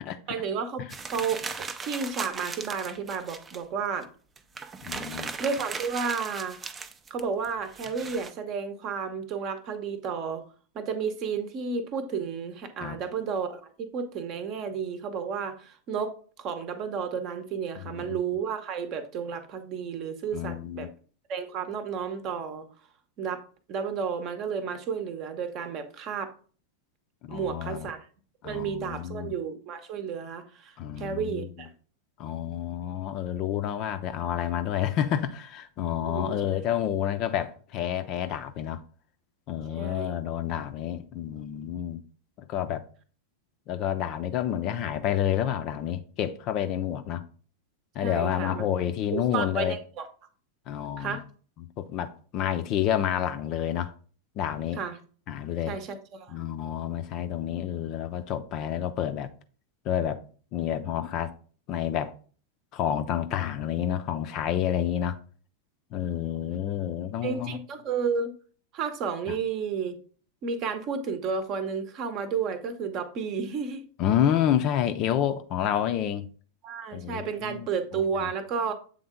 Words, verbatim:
หมายถึงว่าเขาเขาที่ฉากมาอธิบายมาอธิบายบอกบอกว่าด้วยความที่ว่าเขาบอกว่าแฮร์รี่แสดงความจงรักภักดีต่อมันจะมีซีนที่พูดถึงอ่าดับเบิลดอร์ที่พูดถึงในแง่ดีเขาบอกว่านกของดับเบิลดอร์ตัวนั้นฟีเนียค่ะมันรู้ว่าใครแบบจงรักภักดีหรือซื่อสัตย์แบบแสดงความนอบน้อมต่อดับดับเบิลดอร์มันก็เลยมาช่วยเหลือโดยการแบบคาบหมวกคัสสันมันมีดาบซ่อนอยู่มาช่วยเหลือแฮร์รี่อ๋อเออรู้เนาะว่าจะเอาอะไรมาด้วยอ๋อเออเจ้างูนั่นก็แบบแพ้แพ้ดาบไปเนาะเออใช่โดนดาบนี้อืมแล้วก็แบบแล้วก็ดาบนี้ก็เหมือนจะหายไปเลยหรือเปล่าดาบนี้เก็บเข้าไปในหมวกเนาะแล้วใช่เดี๋ยวว่าค่ะมาโผมันล่อีกทีนู่ซ่อนนเลไว้ยในหมวกอ๋อค่ะปุ๊บแบบมาอีกทีก็มาหลังเลยเนาะดาบนี้ค่ะหายไปเลยใช่ใช่ใช่อ๋อมาใช้ตรงนี้เออแล้วก็จบไปแล้วก็เปิดแบบด้วยแบบมีแบบฮอลคัสในแบบของต่างๆอะไรอย่างนี้เนาะของใช้อะไรอย่างนี้เนาะเออต้องจต้องริงๆก็คือภาคสองนี่มีการพูดถึงตัวละครหนึ่งเข้ามาด้วยก็คือด็อบบี้ อืมใช่เอลฟ์ของเราเองใช่เออใช่เป็นการเปิดตัวแล้วก็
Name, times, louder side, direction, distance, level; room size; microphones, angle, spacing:
voice 1, 0.3-0.8 1.1-4.1 5.1-6.6 7.1-10.4 10.7-20.9 21.3-22.7 23.2-23.4 23.7-26.3 27.3-28.1 28.4-31.7 36.0-36.3 39.8-40.1 48.0-48.7 49.1-50.1 51.0-51.2 54.8-55.0 55.7-56.4 67.2-68.3 68.7-70.0 70.4-73.8 76.6-78.7, right 6 dB, 35° right, 0.8 m, -32 dB
sound 1, 0.9-3.6 4.0-4.1 4.4-8.3, right 4 dB, 20° right, 0.5 m, -38 dB
voice 2, 4.9-5.3 12.8-13.0 17.8-18.2 20.3-20.9 27.2-27.9 28.4-29.3 30.8-31.5 32.2-38.8 39.5-42.0 42.4-42.8 43.7-47.2 47.9-49.8 50.7-51.2 51.6-53.9 54.4-54.8 55.3-55.8 56.3-59.3 59.8-60.2 60.5-61.3 61.7-62.1 62.7-65.2 65.9-67.6 69.3-69.4 74.0-76.3 76.9-77.7 78.2-78.3, left 10 dB, 40° left, 0.5 m, -29 dB
7.8 x 3.6 x 3.5 m
figure-of-eight pair, 90°, 0 cm